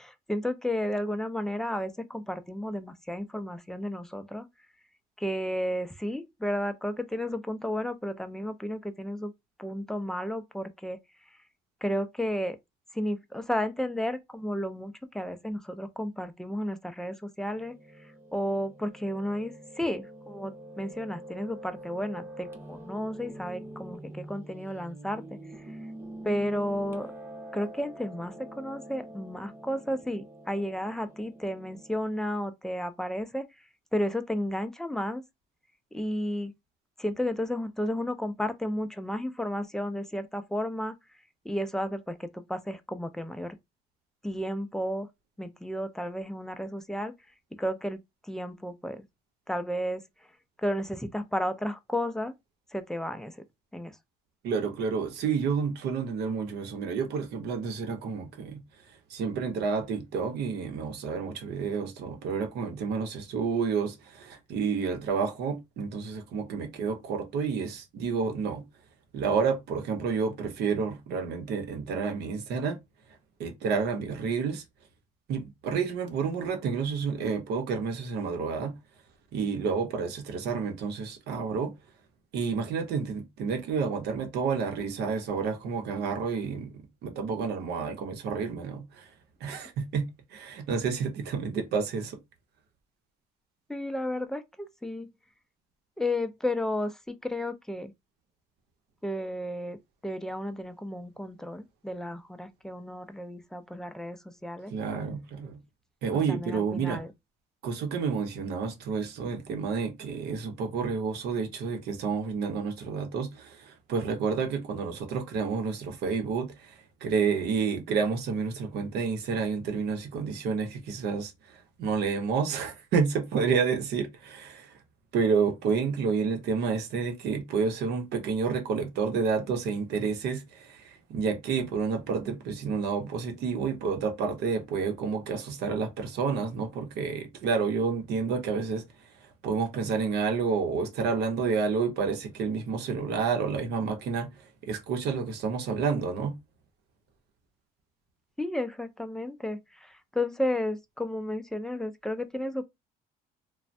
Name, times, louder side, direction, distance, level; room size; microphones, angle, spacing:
voice 1, 0.0-4.5 5.2-9.3 9.6-11.0 11.8-12.6 12.9-17.8 18.0-25.2 26.2-27.1 27.5-33.4 33.9-35.2 35.9-36.5 37.0-40.9 41.4-43.6 44.2-45.1 45.4-47.1 47.6-48.0 48.3-49.0 49.5-50.0 50.6-52.3 52.7-53.4 53.7-53.9 93.7-95.1 96.0-97.9 99.0-99.8 100.0-104.7 106.3-107.1 148.4-152.6, left 1 dB, 5° left, 0.4 m, -32 dB
Piano, 17.5-32.0, right 1 dB, 15° right, 0.8 m, -45 dB
voice 2, 54.4-58.6 59.1-68.6 69.1-72.8 73.4-74.6 75.3-78.7 79.3-81.7 82.3-89.1 89.4-92.2 104.7-105.6 106.0-107.0 107.6-124.7 125.1-138.8 139.4-144.3 144.6-146.4, right 5 dB, 75° right, 0.8 m, -30 dB
3.2 x 2.1 x 2.5 m
cardioid pair, 110°, 17 cm